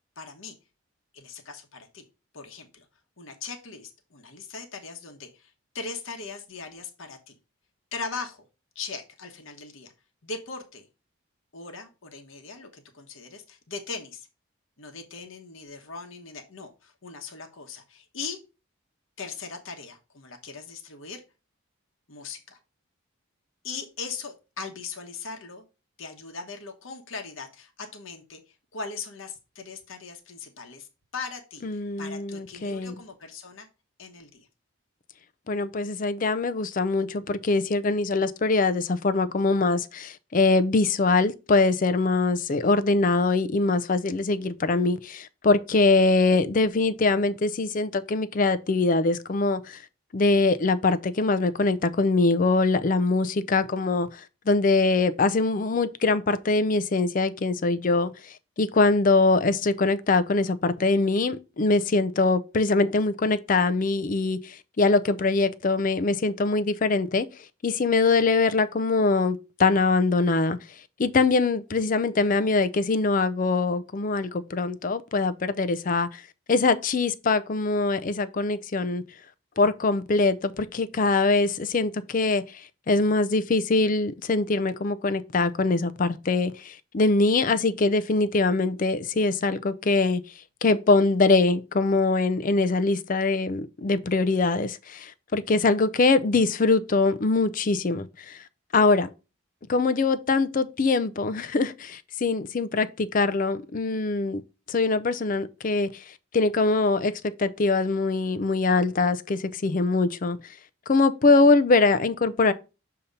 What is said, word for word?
para mí, en este caso para ti. Por ejemplo, una checklist, una lista de tareas donde tres tareas diarias para ti. Trabajo, check al final del día. Deporte, hora, hora y media, lo que tú consideres. De tenis, no de tenis, ni de running, ni de... No, una sola cosa. Y tercera tarea, como la quieras distribuir, música. Y eso, al visualizarlo, te ayuda a verlo con claridad a tu mente, cuáles son las tres tareas principales para ti, mm, para tu equilibrio ok. como persona en el día. Bueno, pues esa idea me gusta mucho porque si organizo las prioridades de esa forma como más eh, visual, puede ser más eh, ordenado y, y más fácil de seguir para mí, porque definitivamente sí siento que mi creatividad es como de la parte que más me conecta conmigo, la, la música, como donde hace muy gran parte de mi esencia de quién soy yo. Y cuando estoy conectada con esa parte de mí, me siento precisamente muy conectada a mí y y a lo que proyecto, me, me siento muy diferente y sí me duele verla como tan abandonada. Y también precisamente me da miedo de que si no hago como algo pronto, pueda perder esa, esa chispa, como esa conexión por completo, porque cada vez siento que es más difícil sentirme como conectada con esa parte de mí, así que definitivamente sí es algo que, que pondré como en, en esa lista de, de prioridades, porque es algo que disfruto muchísimo. Ahora, como llevo tanto tiempo sin, sin practicarlo, mm, soy una persona que tiene como expectativas muy, muy altas, que se exige mucho. ¿Cómo puedo volver a incorporar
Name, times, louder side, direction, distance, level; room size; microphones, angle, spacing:
voice 1, 0.2-0.6 1.1-2.0 2.3-2.9 3.2-7.4 7.9-8.4 8.7-9.9 10.2-10.9 11.5-14.3 14.8-18.4 19.2-21.2 22.1-22.6 23.6-25.6 26.0-33.7 34.0-34.5, left 4 dB, 65° left, 1.0 m, -39 dB
voice 2, 31.6-32.9 35.5-49.8 50.1-67.3 67.6-70.6 71.0-76.2 76.5-79.0 79.6-90.2 90.6-98.4 98.7-99.1 99.7-104.4 104.7-110.4 110.9-112.5, left 3 dB, 40° left, 0.4 m, -23 dB
6.8 x 2.8 x 5.1 m
head